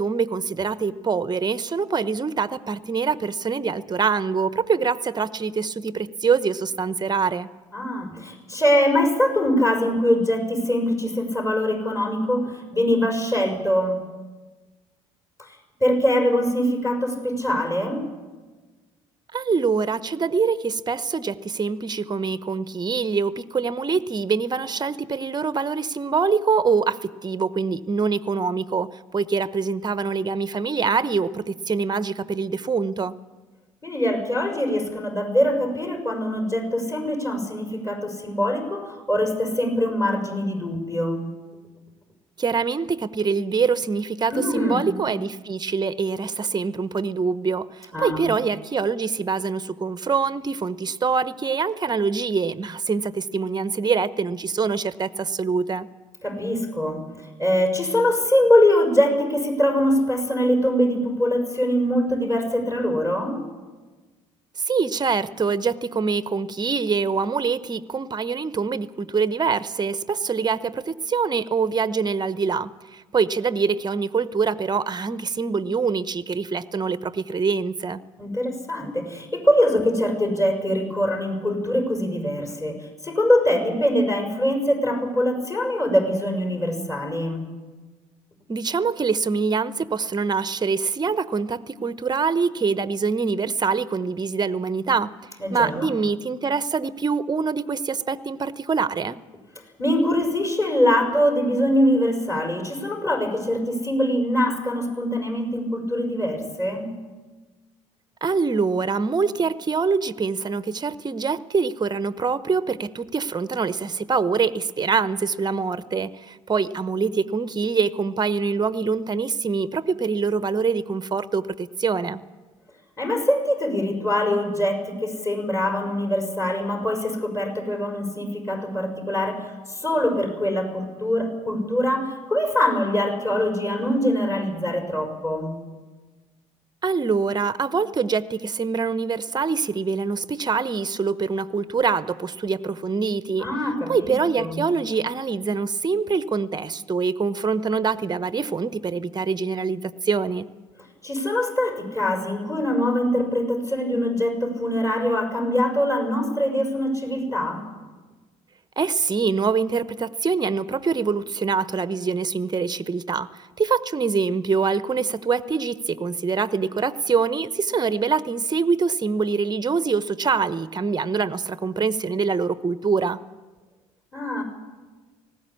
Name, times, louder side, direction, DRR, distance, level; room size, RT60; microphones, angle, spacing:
voice 1, 0.0-7.5 19.3-33.1 42.4-55.9 64.6-78.0 88.5-99.2 108.2-122.2 136.8-143.5 143.9-150.5 158.8-173.2, right 5 dB, 25° right, 15 dB, 0.9 m, -24 dB
voice 2, 7.7-14.0 15.4-15.5 15.8-18.0 33.8-41.3 44.3-45.0 47.9-48.3 56.2-57.0 57.4-63.4 78.2-87.5 95.4-95.9 99.8-106.9 123.0-129.4 129.7-135.5 143.4-144.6 151.0-157.6 174.1-174.4, equal, 20° left, 5 dB, 5.9 m, -23 dB
19.0 x 16.0 x 8.5 m, 1.3 s
hypercardioid pair, 60°, 16 cm